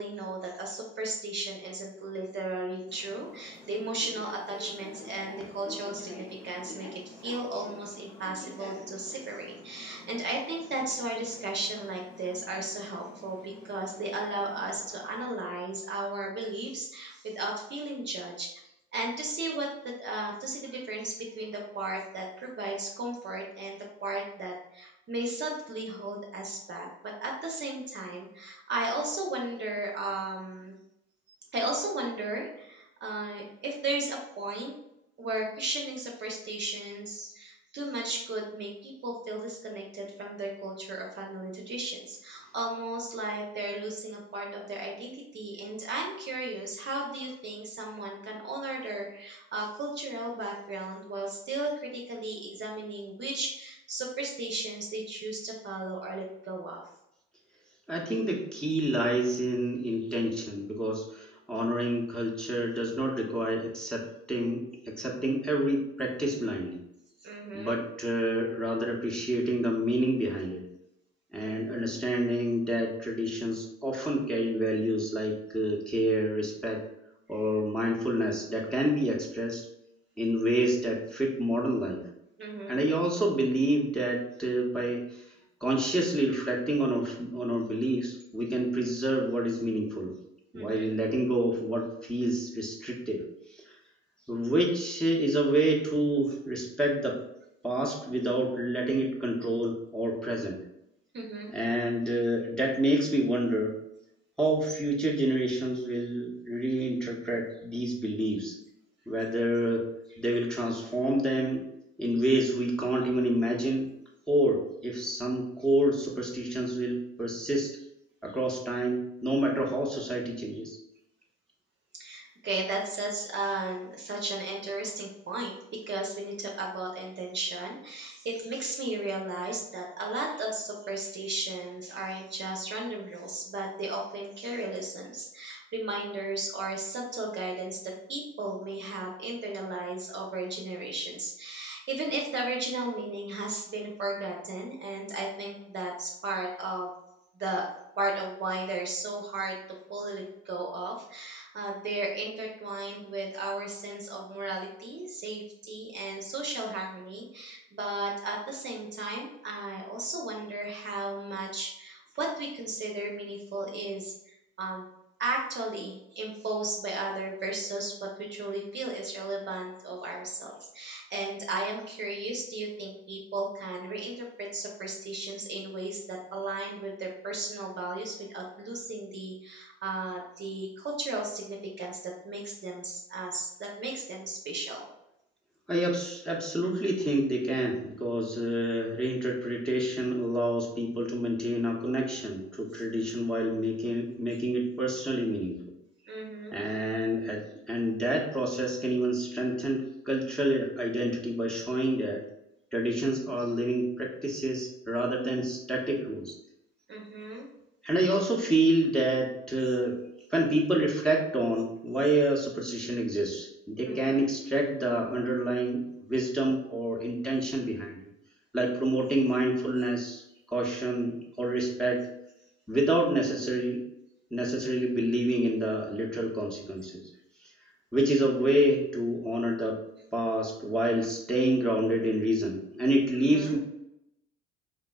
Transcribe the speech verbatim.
They know that a superstition isn't literally true, the emotional attachments and the cultural significance make it feel almost impossible to separate. And I think that's why discussion like this are so helpful because they allow us to analyze our beliefs without feeling judged and to see what the, uh, to see the difference between the part that provides comfort and the part that may subtly hold us back. But at the same time, I also wonder um I also wonder uh, if there's a point where questioning superstitions too much could make people feel disconnected from their culture or family traditions, almost like they're losing a part of their identity. And I'm curious, how do you think someone can honor their uh, cultural background while still critically examining which superstitions they choose to follow or let go of? I think the key lies in intention because honoring culture does not require accepting accepting every practice blindly, Mm-hmm. but uh, rather appreciating the meaning behind it and understanding that traditions often carry values like uh, care, respect, or mindfulness that can be expressed in ways that fit modern life. And Mm-hmm. I also believe that uh, by consciously reflecting on our, on our beliefs, we can preserve what is meaningful while Mm-hmm. letting go of what feels restrictive, which is a way to respect the past without letting it control our present. Mm-hmm. And uh, that makes me wonder how future generations will reinterpret these beliefs, whether they will transform them in ways we can't even imagine, or if some core superstitions will persist across time no matter how society changes. Okay, that's such an such an interesting point because when you talk about intention, it makes me realize that a lot of superstitions aren't just random rules, but they often carry lessons, reminders, or subtle guidance that people may have internalized over generations, even if the original meaning has been forgotten. And I think that's part of the part of why they're so hard to fully let go of. Uh, they're intertwined with our sense of morality, safety, and social harmony. But at the same time, I also wonder how much what we consider meaningful is um, actually imposed by other versus what we truly feel is relevant of ourselves. And I am curious, do you think people can reinterpret superstitions in ways that align with their personal values without losing the uh, the cultural significance that makes them s- as that makes them special? I abs- absolutely think they can because uh, reinterpretation allows people to maintain a connection to tradition while making making it personally meaningful. Mm-hmm. and at, and that process can even strengthen cultural i- identity by showing that traditions are living practices rather than static rules. Mm-hmm. And I also feel that uh, when people reflect on why a superstition exists, they can Mm-hmm. extract the underlying wisdom or intention behind it, like promoting mindfulness, caution, or respect, without necessarily necessarily believing in the literal consequences, which is a way to honor the past while staying grounded in reason. And it leaves Mm-hmm. me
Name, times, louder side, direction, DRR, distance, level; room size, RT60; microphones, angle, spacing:
voice 1, 0.0-30.7 31.5-34.7 35.2-56.8 67.2-67.9 71.4-71.8 77.3-77.5 82.4-82.8 90.5-90.9 101.1-101.5 121.9-146.9 147.4-147.7 148.0-164.8 165.2-184.9 196.0-196.6 206.9-207.5 213.8-214.2 233.3-233.6, right 2 dB, 40° right, 0 dB, 0.7 m, -35 dB
sound 1, 2.9-15.2, left 2 dB, 80° left, 0.8 m, -48 dB
voice 2, 57.9-66.8 67.5-70.6 71.3-76.8 77.3-79.6 80.2-82.0 82.7-85.3 85.6-90.1 90.5-93.8 94.3-97.2 97.6-100.6 101.5-103.8 104.4-108.5 109.1-109.9 110.2-111.7 112.0-113.9 114.3-117.7 118.2-120.8 185.7-195.6 196.5-202.2 202.7-206.3 207.8-210.0 210.3-218.0 218.5-220.2 220.5-222.0 222.7-223.8 224.3-227.1 227.9-229.8 230.1-233.6, right 1 dB, ahead, -3 dB, 0.9 m, -28 dB
3.8 x 2.7 x 2.3 m, 0.82 s
hypercardioid pair, 55°, 30 cm